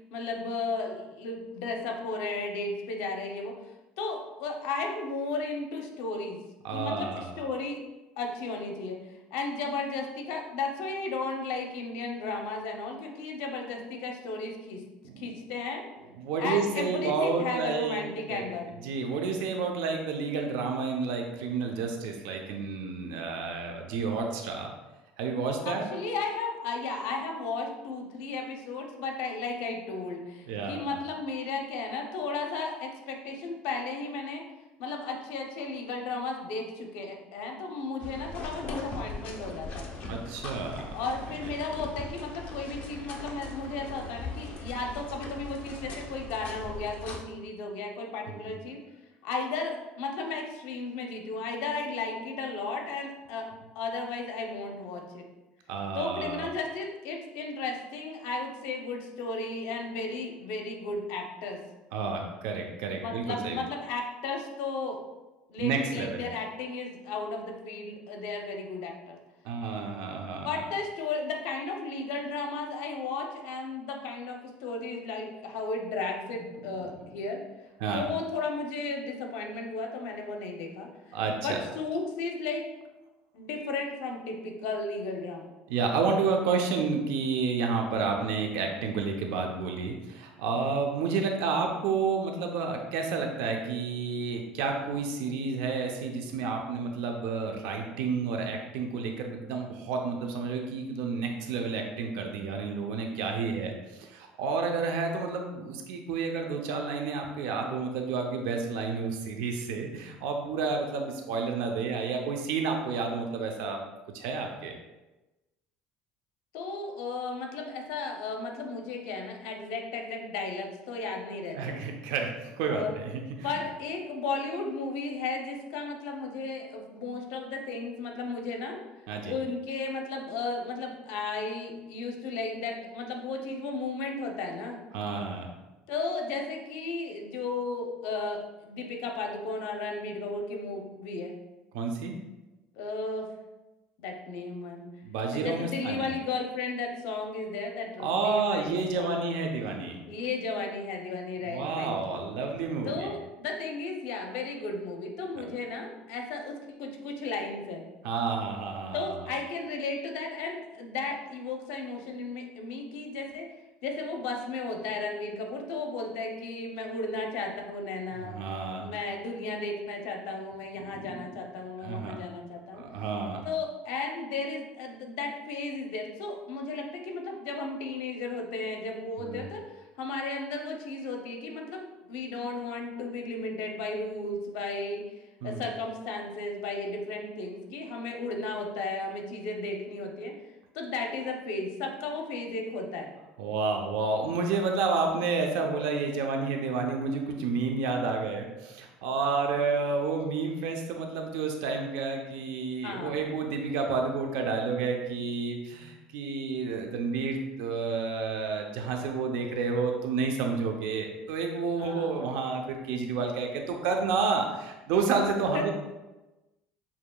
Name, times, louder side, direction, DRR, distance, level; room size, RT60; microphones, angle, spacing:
voice 1, 0.1-3.6 4.0-6.4 6.7-7.8 8.2-14.8 15.2-15.8 16.4-18.7 25.6-34.4 34.8-39.9 40.9-48.8 49.2-53.5 53.8-55.3 55.9-61.6 63.0-65.0 65.5-69.2 70.4-77.4 77.9-80.9 81.4-82.6 83.3-85.5 116.5-121.8 122.7-123.0 123.4-128.8 129.2-134.8 135.9-141.3 142.8-143.3 144.0-144.9 145.3-149.2 150.1-152.2 152.8-157.9 158.9-163.5 163.8-168.4 168.8-172.8 173.4-185.0 185.4-190.3 190.7-193.1 202.8-203.2 211.8-212.1 215.5-215.6, left 3 dB, 80° left, 3 dB, 0.7 m, -34 dB
voice 2, 6.6-7.3 15.0-15.3 16.1-24.7 25.2-25.9 30.4-30.8 40.1-40.8 48.3-48.5 55.7-56.5 61.9-63.6 65.6-66.3 69.4-70.6 76.2-77.0 77.8-78.0 81.1-81.6 85.7-113.8 114.1-114.7 121.5-123.6 129.1-129.3 134.9-135.5 141.7-142.2 145.0-146.1 148.0-150.0 151.5-153.1 158.0-159.2 168.1-168.9 170.8-171.3 171.8-172.1 172.7-173.5 179.2-179.5 185.4-185.6 193.4-215.7, right 4 dB, 85° right, 3 dB, 0.7 m, -30 dB
sound 1, 38.0-47.2, left 3 dB, 45° left, 0.8 m, -40 dB
7.1 x 2.8 x 2.3 m, 1.1 s
cardioid pair, 115°, 4 cm